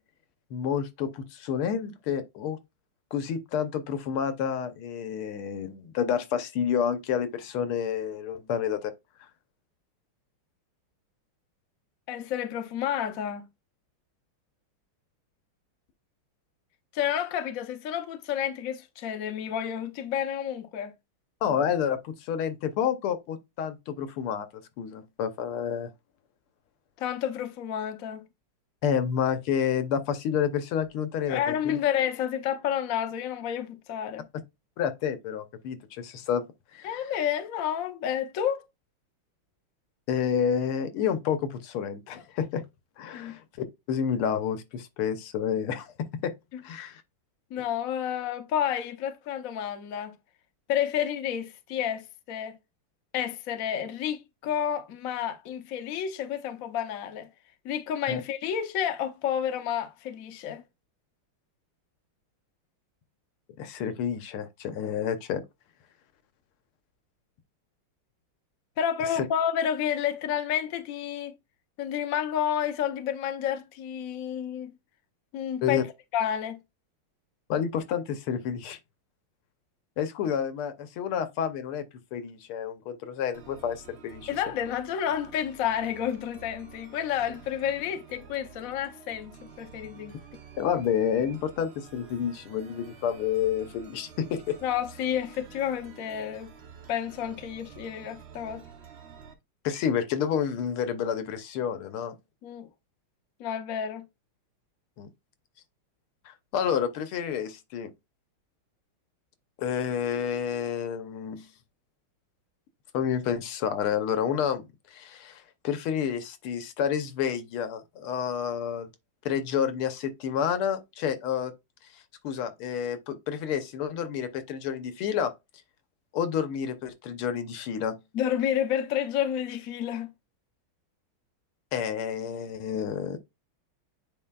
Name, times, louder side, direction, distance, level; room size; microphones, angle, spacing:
voice 1, 0.5-2.6 3.1-8.9 21.4-25.9 28.8-31.8 34.8-36.4 36.7-36.9 40.1-42.6 43.0-43.4 43.9-45.9 46.2-46.3 46.6-47.0 58.1-58.2 63.6-65.4 69.2-69.3 75.6-75.8 77.5-78.8 80.0-81.9 82.1-84.3 90.6-94.6 99.6-102.1 105.0-105.1 106.3-107.9 109.6-111.5 112.9-118.9 119.3-121.5 122.2-125.3 126.1-128.0 131.7-133.2, left 8 dB, 80° left, 1.8 m, -29 dB
voice 2, 12.1-13.4 16.9-20.9 27.0-28.3 31.3-34.3 36.8-38.6 43.1-43.4 46.5-46.6 47.5-50.2 50.7-52.6 53.1-57.3 57.6-60.6 68.8-71.3 71.8-74.7 75.3-75.8 76.1-76.6 84.3-90.1 94.6-96.5 96.9-98.6 102.4-102.7 103.4-104.0 128.1-130.1, left 9 dB, 55° left, 0.9 m, -30 dB
sound 1, 83.3-99.3, right 7 dB, 55° right, 0.7 m, -50 dB
9.1 x 4.5 x 2.3 m
omnidirectional pair, 2.4 m